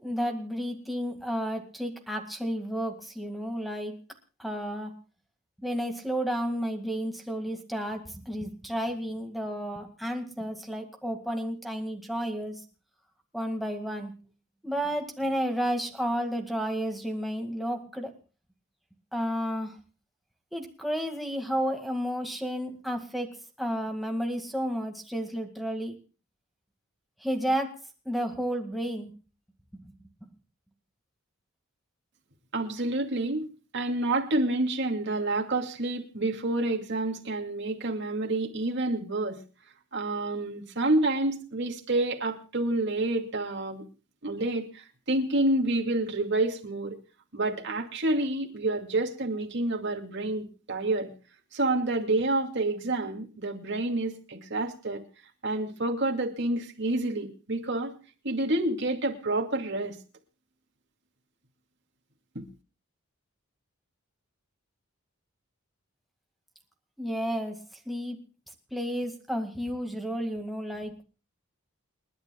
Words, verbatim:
That breathing uh, trick actually works, you know, like uh, when I slow down, my brain slowly starts retrieving the answers like opening tiny drawers one by one. But when I rush, all the drawers remain locked. Uh, it's crazy how emotion affects uh, memory so much. Stress literally hijacks the whole brain. Absolutely. And not to mention the lack of sleep before exams can make a memory even worse. Um, sometimes we stay up too late, um, late thinking we will revise more, but actually we are just making our brain tired. So on the day of the exam, the brain is exhausted and forgot the things easily because he didn't get a proper rest. Yes, sleep plays a huge role, you know, like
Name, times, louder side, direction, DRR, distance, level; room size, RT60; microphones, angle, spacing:
voice 1, 0.0-3.9 4.4-4.9 5.6-12.6 13.3-14.1 14.6-18.1 19.1-19.8 20.5-25.9 27.2-27.8 28.1-29.1 67.0-68.2 68.7-71.0, equal, ahead, 2 dB, 2.0 m, -32 dB
voice 2, 32.5-33.5 33.7-39.4 39.9-43.8 44.2-47.0 47.3-51.1 51.5-55.0 55.4-57.9 58.2-60.0 62.3-62.4, right 2 dB, 55° right, 1 dB, 2.5 m, -28 dB
29.5 x 10.5 x 2.3 m, 0.35 s
head